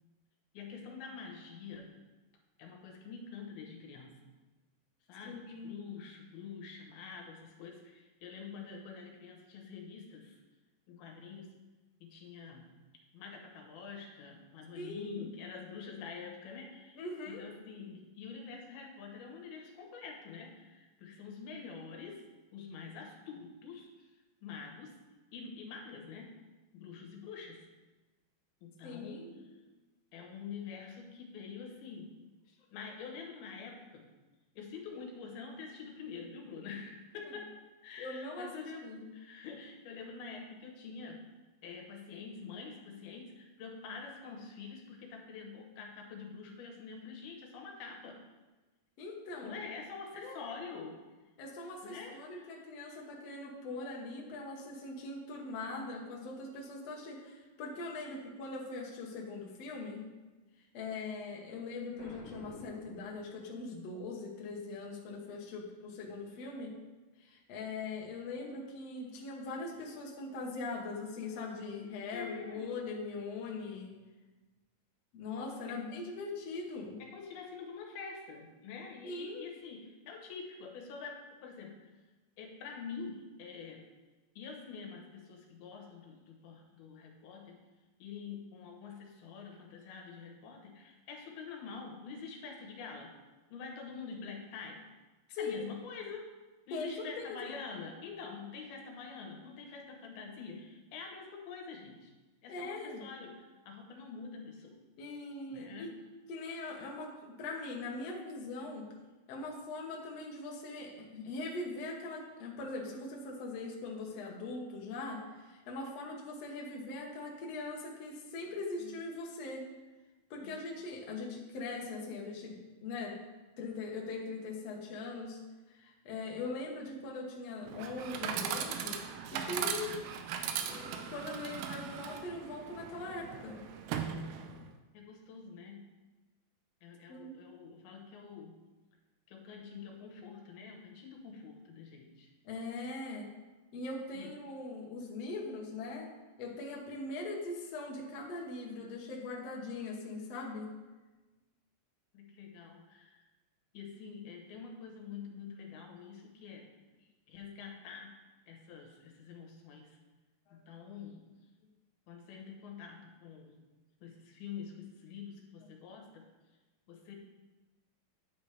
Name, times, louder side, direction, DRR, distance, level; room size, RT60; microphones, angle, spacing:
voice 1, 0.5-1.9 2.6-4.2 5.1-10.4 10.9-11.5 12.0-12.7 12.9-22.2 22.5-24.1 24.4-25.0 25.3-26.4 26.7-27.7 28.6-29.3 30.1-32.1 32.7-34.1 34.6-37.5 37.8-41.2 41.6-48.2 49.4-51.0 51.8-52.5 52.9-53.0 58.0-58.2 71.8-72.7 75.7-75.8 77.0-81.8 82.4-83.9 84.4-87.6 88.0-93.1 93.5-94.8 95.4-96.4 96.7-102.1 102.4-104.8 105.5-106.0 120.4-120.6 134.9-135.9 136.8-138.6 139.3-142.3 144.1-144.3 152.1-153.3 153.7-156.7 157.3-158.1 158.5-160.0 160.5-161.3 162.1-163.6 164.0-166.3 166.9-167.2, left 5 dB, 80° left, 2 dB, 2.9 m, -46 dB
voice 2, 5.2-5.8 14.7-15.3 17.0-17.4 28.8-29.4 37.2-37.3 38.0-39.1 49.0-49.6 50.1-50.5 51.4-60.1 60.7-66.8 67.2-73.9 75.1-77.0 79.0-79.5 95.3-95.6 96.7-97.6 102.5-103.0 105.0-105.9 106.3-108.9 109.3-119.6 120.3-125.4 125.7-129.0 129.3-130.0 130.6-133.6 137.1-137.4 142.4-143.3 143.7-146.1 146.4-150.7 160.5-160.6, left 3 dB, 60° left, -1 dB, 1.7 m, -41 dB
Boom, 62.0-63.8, left 2 dB, 25° left, 1.1 m, -51 dB
Chatter / Coin (dropping), 127.7-134.7, right 8 dB, 90° right, 2.6 m, -39 dB
9.9 x 6.8 x 3.3 m, 1.2 s
omnidirectional pair, 4.4 m